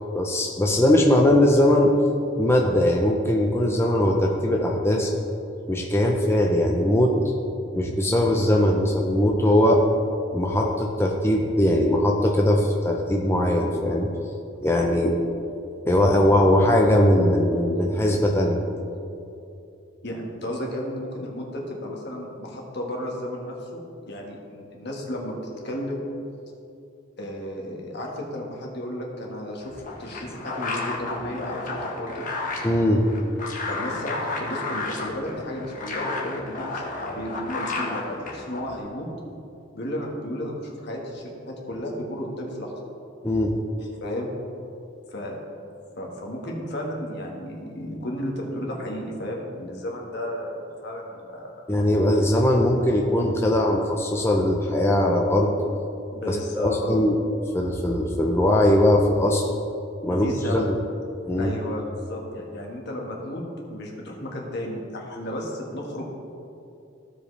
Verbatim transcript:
بس بس ده مش معناه ان الزمن مادة، يعني ممكن يكون الزمن هو ترتيب الأحداث مش كيان فعلي. يعني الموت مش بسبب الزمن، مثلا الموت هو محطة ترتيب، يعني محطة كده في ترتيب معين، فاهم؟ يعني هو هو هو حاجة من من من حسبة تانية. يعني انت قصدك يعني ان ممكن المدة تبقى مثلا محطة بره الزمن نفسه؟ يعني ال- الناس لما بتتكلم، آه عارف انت لما حد يقول لك انا شفت شريف محفوظ وبوردة رمانية، عارف انت الحوار ده؟ مم. فالناس ساعتها الناس كل خلي بالك دي حاجة ناس كلها بتقولها بمعنى بيقولوا لما بيحس ان هو هيموت، بيقول لي انا بيقول لي انا بشوف حياتي شريط حياتي كلها بيمر قدامي في لحظة. مم. فاهم؟ ف... ف... فممكن فعلا يعني يكون اللي انت بتقوله ده حقيقي، فاهم ان الزمن ده فعلا يبقى. يعني يبقى الزمن ممكن يكون خدعة مخصصة للحياة على الأرض، بس بالظبط. أصلا في ال في ال في الوعي بقى في الأصل ملوش مفيش زمن. زمن. مم. ايوه بالظبط، يعني يعني انت لما تموت مش بتروح مكان تاني، احنا بس بنخرج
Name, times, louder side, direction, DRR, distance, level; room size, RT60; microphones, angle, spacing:
voice 1, 0.1-1.9 2.4-5.1 5.7-7.1 7.7-9.8 10.3-14.1 14.6-15.2 15.9-18.6 32.6-33.1 43.2-43.6 51.7-55.5 56.3-57.2 57.5-59.5 60.0-60.8 61.2-61.5, left 1 dB, 15° left, 0 dB, 0.6 m, -20 dB
voice 2, 20.0-25.3 25.6-26.1 27.2-29.7 30.0-32.2 33.7-39.1 39.7-42.9 43.8-44.3 45.1-45.4 46.0-51.5 56.1-57.1 60.0-60.7 61.4-63.4 63.7-66.1, left 1 dB, 60° left, -1 dB, 1.5 m, -33 dB
sound 1, 29.6-38.8, left 3 dB, 45° left, 1.3 m, -32 dB
15.5 x 5.1 x 3.2 m, 2.6 s
head